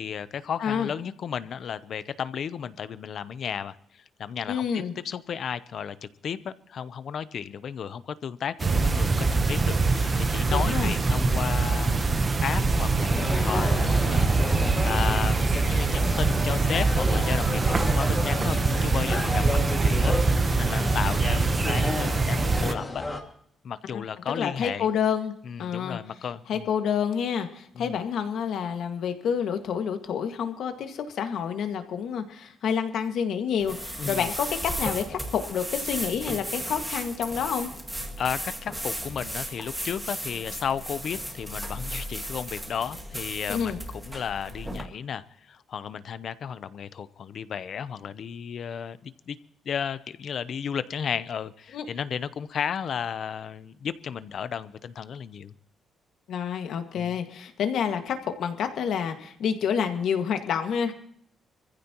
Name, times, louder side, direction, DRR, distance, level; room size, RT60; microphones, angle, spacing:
voice 1, 0.0-12.1 12.4-23.1 23.6-24.9 25.4-26.7 27.7-28.0 34.0-34.3 38.2-49.4 49.6-55.5 57.0-57.2, left 7 dB, 45° left, 15 dB, 0.7 m, -34 dB
voice 2, 4.5-4.9 10.5-10.9 23.9-24.0 24.4-25.3 25.6-26.0 26.5-37.7 43.5-43.8 51.7-51.8 56.3-60.9, left 7 dB, 65° left, 6 dB, 1.8 m, -28 dB
sound 1, 8.6-22.7, right 3 dB, 25° right, 0.9 m, -24 dB
sound 2, 13.1-23.2, left 2 dB, 15° left, 2.1 m, -33 dB
sound 3, 33.6-44.8, equal, 5° right, 1.8 m, -35 dB
25.5 x 15.0 x 3.0 m, 0.64 s
cardioid pair, 170°, 0 cm